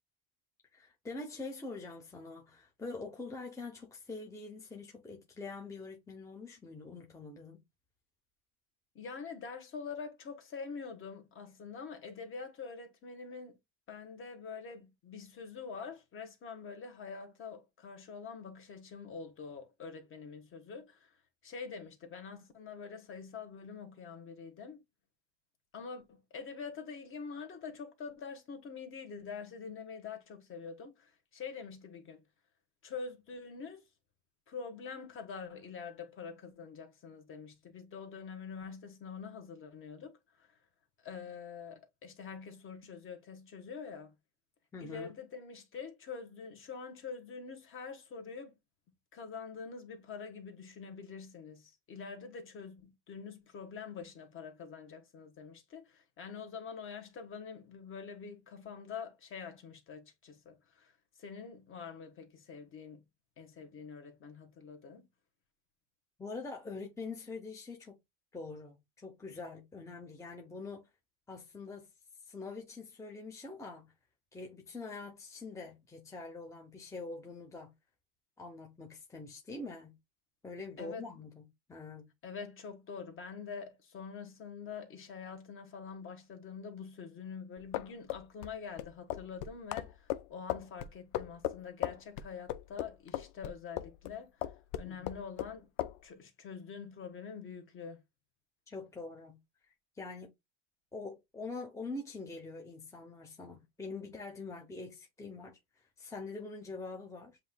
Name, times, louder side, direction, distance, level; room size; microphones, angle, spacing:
voice 1, 0.7-7.6 44.7-45.2 66.2-68.0 68.3-70.9 71.3-71.9 72.3-73.9 74.3-77.7 78.4-80.0 80.4-82.0 94.8-95.1 98.7-99.4 100.0-100.3 100.9-105.5 106.0-107.4, left 3 dB, 10° left, 0.8 m, -44 dB
voice 2, 8.9-13.6 13.9-21.1 21.4-24.8 25.7-32.2 32.8-33.8 34.5-40.5 41.0-44.1 44.8-48.5 49.1-60.9 61.2-63.0 63.4-65.1 80.8-81.1 82.2-94.3 94.8-95.7 96.0-98.0, left 5 dB, 35° left, 1.4 m, -45 dB
sound 1, 87.6-94.1 94.4-95.5 95.8-96.0, left 13 dB, 65° left, 0.5 m, -37 dB
7.6 x 2.6 x 2.3 m
supercardioid pair, 125°, 34 cm